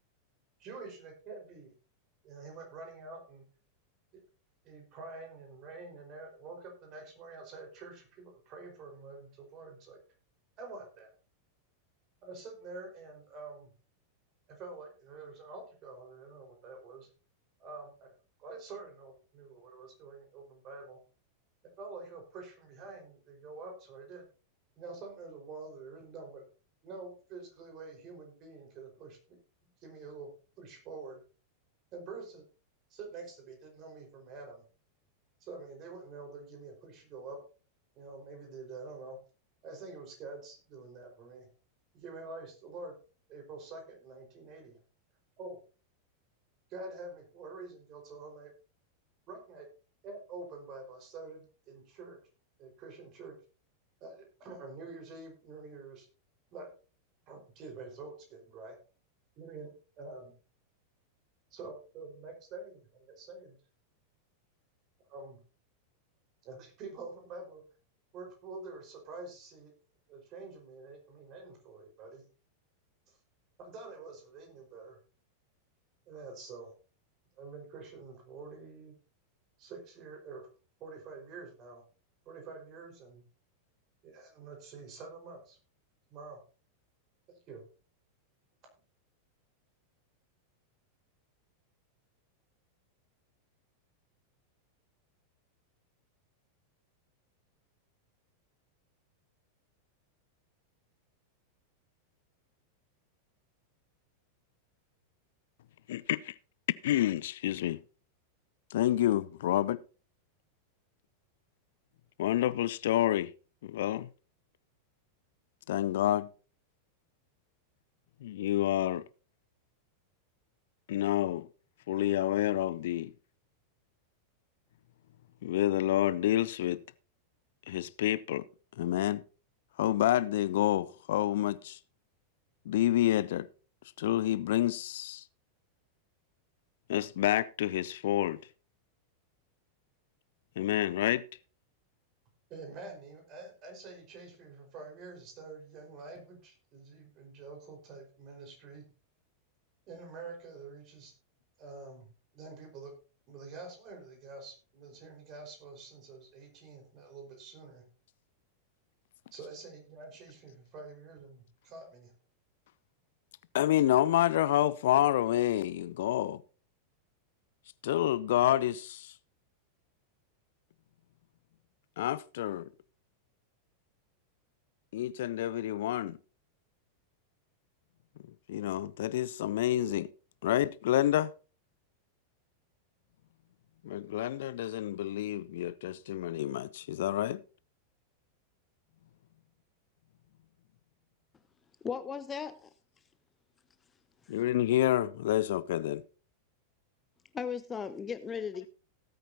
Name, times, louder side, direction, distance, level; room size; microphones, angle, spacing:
voice 1, 0.6-1.7 2.2-3.4 4.1-4.2 4.6-10.0 10.6-11.1 12.2-13.7 14.5-17.1 17.6-18.1 18.4-21.0 21.8-24.2 24.8-26.4 26.8-29.4 29.8-30.3 30.6-31.2 31.9-32.4 32.9-34.6 35.4-37.4 37.9-39.2 39.6-41.5 41.9-43.0 43.3-44.8 45.4-45.6 46.7-48.5 49.3-49.7 50.0-52.2 52.6-53.3 54.0-56.1 56.5-56.7 57.3-58.7 59.4-59.7 60.0-60.3 61.5-63.5 65.1-65.4 66.4-67.6 68.1-69.7 70.1-72.2 73.1-73.2 73.6-75.0 76.1-76.7 77.4-78.9 79.6-80.5 80.8-81.8 82.2-83.2 84.0-85.6 86.1-86.4 87.3-87.6 142.5-148.8 149.9-151.1 151.6-152.1 152.3-152.9 153.3-157.8 159.3-162.1, right 3 dB, 35° right, 5.0 m, -47 dB
voice 2, 105.9-106.3 106.8-107.8 108.7-109.8 112.2-113.3 113.6-114.1 115.7-116.3 118.2-119.1 120.9-121.5 121.9-123.1 125.4-126.8 127.7-128.5 128.8-129.2 129.8-131.8 132.7-133.5 134.0-135.2 136.9-138.4 140.6-141.2 163.5-166.4 167.8-169.1 172.0-172.7 174.9-176.2 178.5-180.1 180.4-181.3 183.8-187.4 194.3-196.0, left 13 dB, 55° left, 0.4 m, -28 dB
voice 3, 191.8-192.7 197.3-198.7, left 6 dB, 20° left, 0.7 m, -36 dB
17.5 x 9.1 x 2.9 m
figure-of-eight pair, 90°, 0 cm